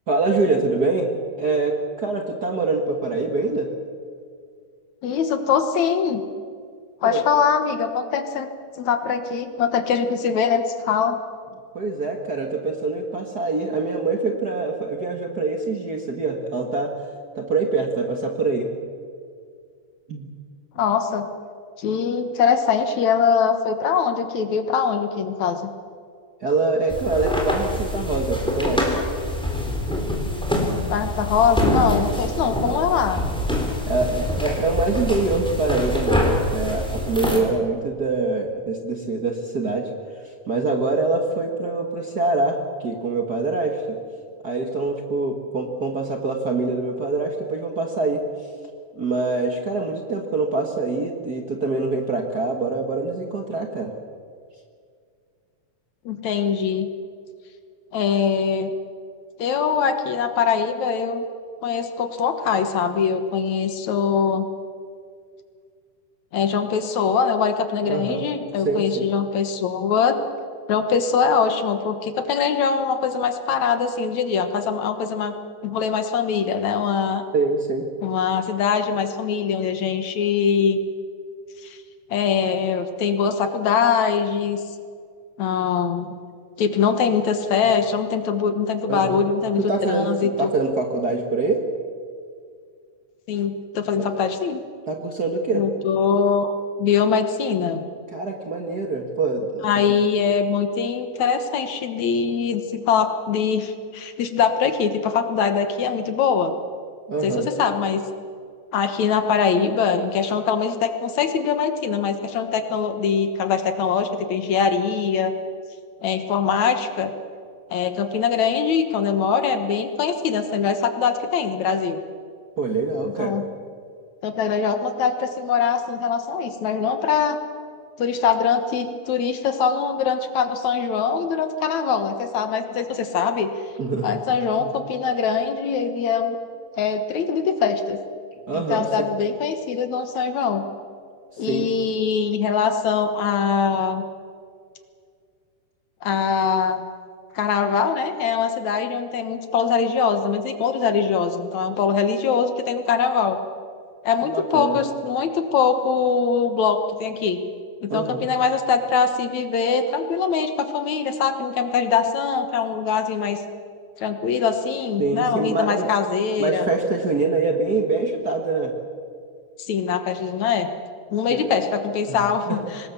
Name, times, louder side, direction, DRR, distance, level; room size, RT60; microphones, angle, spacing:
voice 1, 0.1-3.7 7.0-7.2 11.7-16.9 17.3-18.7 20.1-20.3 26.4-29.0 32.6-32.8 33.8-39.9 40.5-44.0 44.4-48.2 48.9-53.9 67.8-68.2 68.6-69.1 77.3-77.9 88.9-89.2 89.7-91.6 94.0-94.1 94.9-95.7 98.1-99.8 107.1-107.5 122.6-123.3 133.8-134.1 134.6-134.7 138.5-139.1 141.4-141.7 154.3-154.8 157.9-158.3 165.0-165.9 166.4-168.7 171.3-171.5 172.1-172.6, right 3 dB, 40° right, 3 dB, 1.7 m, -24 dB
voice 2, 5.0-6.2 7.0-8.5 8.8-11.2 20.8-21.3 21.8-25.7 30.9-33.2 56.1-56.9 57.9-58.7 59.4-61.3 61.6-64.5 66.3-70.2 70.7-75.3 75.6-77.2 78.0-80.8 81.6-81.8 82.1-84.6 85.4-86.1 86.6-89.6 89.9-90.5 93.3-94.6 95.5-96.5 96.8-97.8 99.6-106.5 107.2-108.0 108.7-115.3 116.0-117.1 117.7-122.0 123.2-123.4 124.2-127.4 128.0-133.5 134.0-136.4 136.8-138.0 138.5-140.6 141.4-144.0 146.0-146.8 147.3-153.4 154.0-157.4 157.8-163.4 164.0-166.7 169.6-170.7 171.1-172.9, left 6 dB, 65° left, 8 dB, 2.5 m, -22 dB
sound 1, 26.9-37.4, left 1 dB, ahead, 3.3 m, -25 dB
24.5 x 19.5 x 7.0 m, 2.1 s
omnidirectional pair, 3.6 m